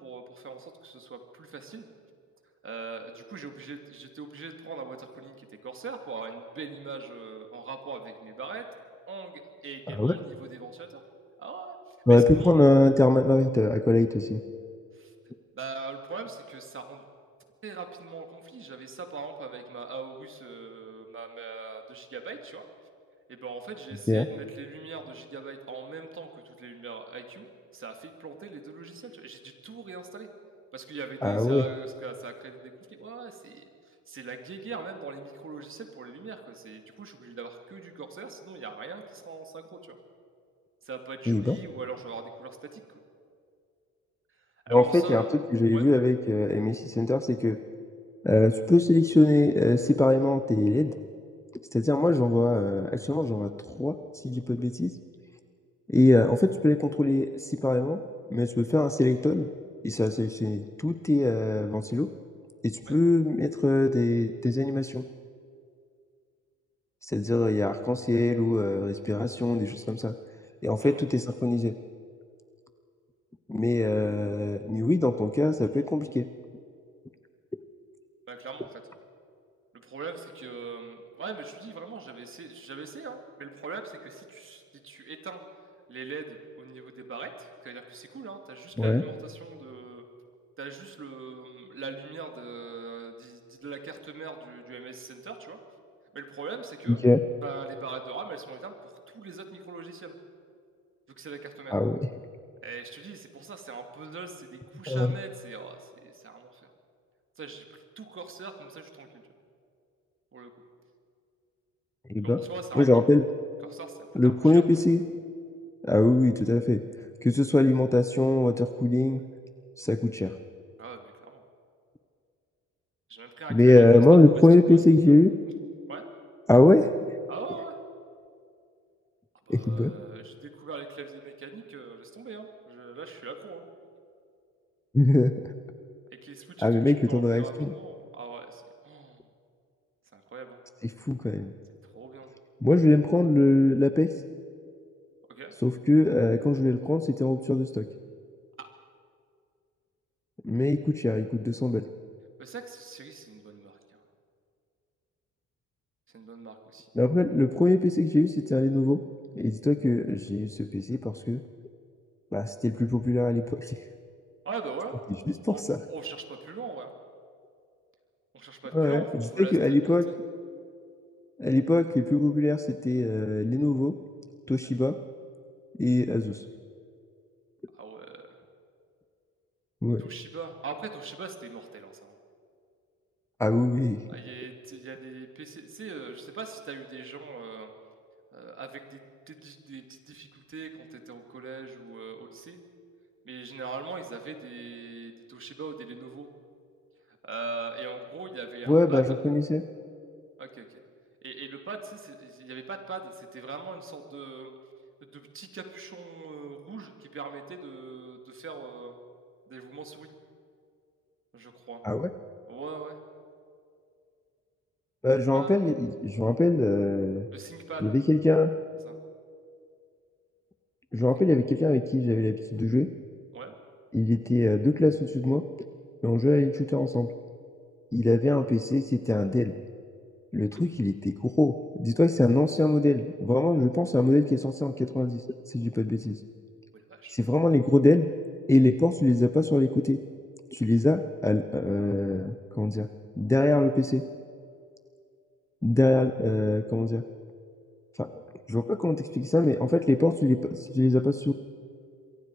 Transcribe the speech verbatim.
pour, pour faire en sorte que ce soit plus facile. Euh, du coup, j'ai obligé, j'étais obligé de prendre un watercooling qui était Corsair pour avoir une belle image euh, en rapport avec mes barrettes, angle et Ah également ouais? le niveau des ventilateurs. Ah ouais, On mais aurait ce pu qui, prendre un Thermalite, euh, Aqualite aussi. bah, le problème c'est que ça rentre très rapidement en conflit. J'avais ça par exemple avec ma Aorus, euh, ma, ma deux gigabytes, tu vois. Et ben en fait, j'ai essayé de Ok. mettre les lumières de Gigabyte en même temps que toutes les lumières I Q. Ça a fait planter les deux logiciels, tu vois. J'ai dû tout réinstaller. Parce qu'il y avait des. Ah Ça, ouais. parce que ça a créé des conflits. Ouais, c'est. C'est la guéguerre même dans les micro-logiciels pour les lumières, quoi. C'est, du coup, je suis obligé d'avoir que du Corsair, sinon il n'y a rien qui sera en synchro, tu vois. Ça va pas être Et joli, ou alors je vais avoir des couleurs statiques, quoi. En Alors fait, il y a un ça, truc que j'avais ouais. vu avec, heu, M S I Center, c'est que, heu, tu peux sélectionner, heu, séparément tes L E D. C'est-à-dire moi j'en vois, heu, actuellement j'en vois trois si je dis pas de bêtises et heu, en fait tu peux les contrôler séparément, mais tu peux faire un select all et ça va sélectionner tous tes, heu, ventilos et tu Ouais. peux mettre, heu, des des animations. C'est-à-dire il y a arc-en-ciel ou, heu, respiration, des choses comme ça et en fait tout est synchronisé. Mais heu, mais oui, dans ton cas, ça peut être compliqué. Bah, clairement, en fait. Le problème, c'est que, hem, ouais, mais je te dis vraiment, j'avais essayé j'avais essayé, hein, mais le problème, c'est que si tu si tu éteins les L E D au niveau des barrettes, c'est-à-dire que c'est cool, hein, tu juste Ouais. l'alimentation de t'as juste le, mmh, la lumière de d'i de la carte mère du du M S I Center, tu vois? Mais le problème, c'est que, OK. bah, les barrettes de RAM, elles sont éteintes pour tous les autres micro-logiciels, vu que c'est la carte mère. Ah ouais. Et je te dis, c'est pour ça, c'est un puzzle, c'est des couches à mettre, c'est oh, c'est c'est un enfer. Ça, j'ai pris tout Corsair, comme ça, je suis tranquille, tu vois? Pour le coup. Et Bon, en bah, soi, ça moi je reste me du rappelle Corsair, c'est un peu le premier P cartoucheur. C ah oui, oui, tout à fait. Que ce soit alimentation, water cooling, ça coûte cher. Ah ouais, mais clairement. J'ai même pris un Mais gaming heu, moi, Nextbook le pour essayer de premier trouver un P C que j'ai eu ouais? ah ouais? Ah ouais, ouais. Ah bah, Et bah, heu, j'ai découvert les claviers mécaniques, heu, laisse tomber, hein. Je là, je suis accro, hein. Avec les switches et ah tout, le tu mec, le temps de programmes plus réaction, rapidement. Ah ouais, c'est c'est incroyable, hein. c'est fou quand même. C'est trop bien. Moi, je voulais me prendre le l'Apex, OK. sauf que, heu, quand je voulais le prendre, c'était en rupture de stock. Ah, Mais il coûte cher, il coûte deux cents balles. bah, c'est vrai que Siri, c'est une bonne marque, hein. C'est une bonne marque aussi. Mais après, le premier P C que j'ai eu, c'était un Lenovo et dis-toi que j'ai eu ce P C parce que, bah, c'était le plus populaire à l'époque. Ah bah, voilà. C'était juste pour On ça. on cherche pas plus loin, en vrai, hein. On cherche pas Ouais, plus loin, ouais. faut faut Dis-toi la qu'à l'époque stabilité. à l'époque, les plus populaires, c'était, heu, Lenovo, Toshiba et Asus. Ah ouais. Ouais. Toshiba. Après, Toshiba, c'était mortel, hein, ça, hein. Ah oui, Ah, oui. il y a il y a des P C, tu sais, heu, je sais pas si tu as eu des gens, heu heu, avec des des di des petites difficultés quand tu étais au collège ou, heu, au lycée, mais généralement, ils avaient des des Toshiba ou des Lenovo, heu et en gros, il y avait un Ouais, bah, j'en pad. connaissais. OK, OK, et et le pad, tu sais, c'est il y avait pas de pad, c'était vraiment une sorte de de petit capuchon, heu, rouge qui permettait de de faire, heu, des mouvements souris, je crois. Ah ouais? Ouais, ouais, Bah, je me rappelle, ouais, i je me rappelle, heu, le il y ThinkPad, avait quelqu'un c'est ça. je me rappelle, il y avait quelqu'un avec qui j'avais l'habitude de jouer. Ouais, Il était, heu, deux classes au-dessus de moi et on jouait à une shooter ensemble. Il avait un P C, c'était un Dell. Le truc, il était gros. Dis-toi que c'est un ancien modèle. Vraiment, je pense, c'est un modèle qui est sorti en quatre-vingt-dix, si je dis pas de bêtises. oh la vache. C'est vraiment les gros Dell et les ports, tu les as pas sur les côtés. Tu les as à l heu, comment dire? Derrière le P C. Derrière l heu, comment dire? Enfin, je vois pas comment t'expliquer ça, mais en fait, les ports, tu les pas tu les as pas sous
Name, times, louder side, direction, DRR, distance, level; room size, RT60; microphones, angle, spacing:
voice 1, 0.0-1.9 2.6-8.6 9.1-11.0 11.4-12.7 14.9-15.1 15.5-17.1 17.6-22.6 23.3-30.3 30.7-40.0 40.8-43.0 44.7-45.3 45.7-45.9 62.9-63.0 70.8-71.0 78.3-78.8 79.7-85.4 85.9-90.0 90.6-95.6 96.1-97.0 97.4-100.2 101.2-101.8 102.6-106.7 107.4-109.2 110.3-110.5 112.2-113.0 113.7-114.6 120.8-121.4 123.1-123.8 124.3-124.4 124.7-124.8 125.9-126.0 127.3-127.8 129.5-133.7 136.2-136.7 137.1-139.2 140.1-140.6 141.8-142.3 145.3-145.5 148.6-148.7 152.4-154.0 156.1-156.9 164.4-165.0 165.5-166.9 168.3-170.1 174.6-174.7 177.7-178.4 180.0-182.2 184.1-187.7 188.3-189.0 189.3-192.6 193.2-196.3 197.1-199.2 200.4-200.8 201.2-204.5 205.1-209.0 209.5-210.1 211.3-211.8 212.5-213.0 215.3-215.7 217.3-218.0 218.8-219.0 223.3-223.5 230.6-230.7 236.7-237.2, right 4 dB, 45° right, 5 dB, 2.9 m, -41 dB
voice 2, 12.1-14.4 24.1-24.3 31.2-31.6 41.3-41.6 44.7-45.2 45.5-47.6 48.2-50.9 51.7-54.9 55.9-58.0 58.3-59.5 59.8-62.1 62.6-65.0 67.0-70.1 70.6-71.7 73.5-76.2 88.8-89.0 96.9-97.2 101.7-102.0 104.9-105.1 112.1-112.4 112.7-113.2 114.1-115.0 115.8-116.8 117.2-119.2 119.8-120.3 123.5-125.3 126.5-126.9 129.5-129.9 134.9-135.3 136.6-137.7 141.1-141.5 142.6-144.1 145.6-147.9 150.4-151.8 157.0-159.0 159.3-161.4 162.3-163.8 165.4-165.8 168.7-169.0 169.4-170.0 171.4-173.9 174.5-175.0 175.8-176.4 179.8-180.0 183.4-184.0 198.7-199.6 211.8-212.1 215.0-217.3 217.8-218.5 220.9-222.9 223.9-225.4 226.0-227.1 227.9-229.5 230.3-235.2 235.5-236.2 237.1-238.1 238.5-240.0 240.5-242.9 243.2-244.0 245.6-247.0 248.0-248.1 248.5-251.3, left 2 dB, 10° left, 9 dB, 1.0 m, -23 dB
27.5 x 22.5 x 5.0 m, 2.2 s
cardioid pair, 90°, 30 cm